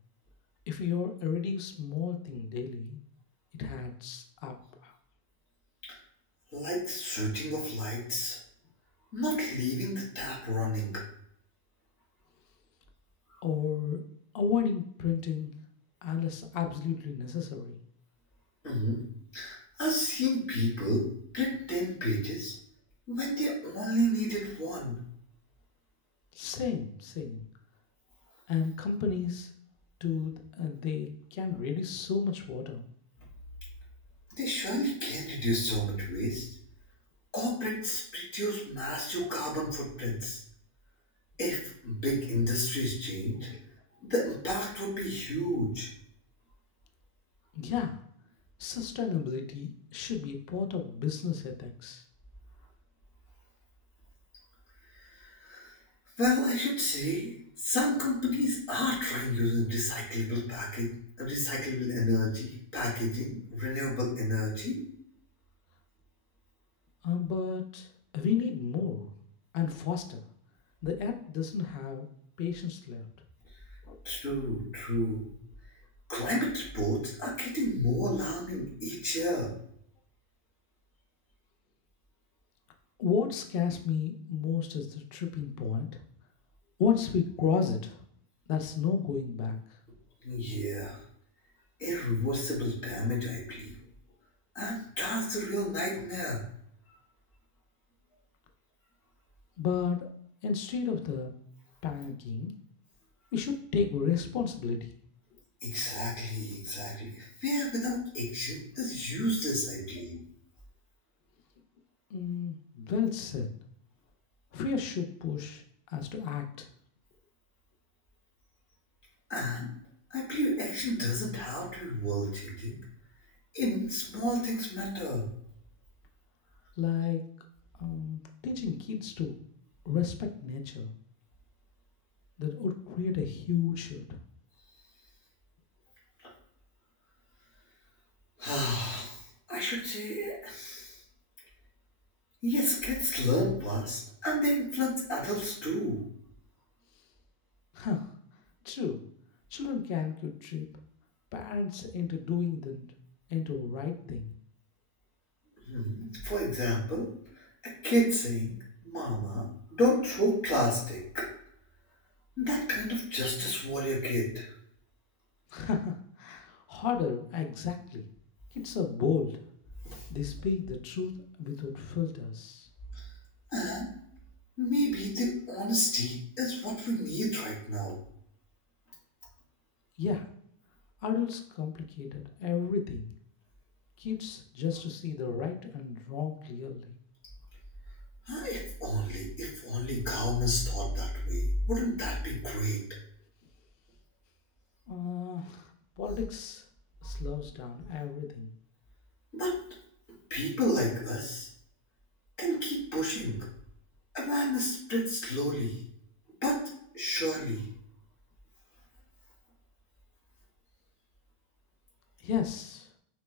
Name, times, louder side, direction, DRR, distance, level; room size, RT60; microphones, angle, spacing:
voice 1, 0.7-3.0 3.6-4.5 4.8-4.9 13.4-14.0 14.3-15.5 16.0-17.8 26.3-27.4 28.5-29.5 30.0-32.9 43.5-43.6 47.5-48.0 48.6-52.0 67.0-69.1 69.5-70.2 70.8-72.1 72.4-73.1 73.9-74.0 83.0-86.0 86.8-88.0 88.5-89.8 99.6-100.1 100.4-101.3 101.8-102.5 103.3-104.9 105.3-105.4 112.1-113.5 114.5-115.6 115.9-116.7 126.8-127.2 127.8-129.4 129.9-130.9 132.4-134.2 147.7-148.1 148.6-149.0 149.5-150.7 151.3-152.8 153.3-154.3 165.5-168.0 168.5-169.4 170.1-171.1 171.4-172.7 180.0-180.3 181.0-183.1 184.0-186.9 194.9-195.7 196.0-196.6 197.0-198.5 212.2-212.9, left 6 dB, 80° left, 4 dB, 0.5 m, -32 dB
voice 2, 6.5-8.4 9.1-11.0 13.3-13.4 18.6-19.0 19.3-21.1 21.3-22.6 23.1-25.0 34.4-36.5 37.3-40.4 41.4-43.5 44.0-45.9 54.9-55.8 56.2-64.8 74.0-75.3 76.1-79.5 90.2-91.0 91.8-93.8 94.6-96.4 105.6-110.2 119.3-119.7 120.1-122.8 123.5-125.3 136.2-136.3 138.4-141.0 142.4-146.0 155.7-157.1 157.4-158.5 158.8-161.3 162.4-164.5 169.8-170.1 172.9-173.1 173.5-173.9 174.6-178.0 188.3-192.8 199.3-199.5 200.3-201.5 202.4-203.5 204.1-205.8 206.4-206.6 206.9-207.7, left 1 dB, 60° left, -5 dB, 2.2 m, -31 dB
5.9 x 2.1 x 3.2 m, 0.67 s
omnidirectional pair, 1.6 m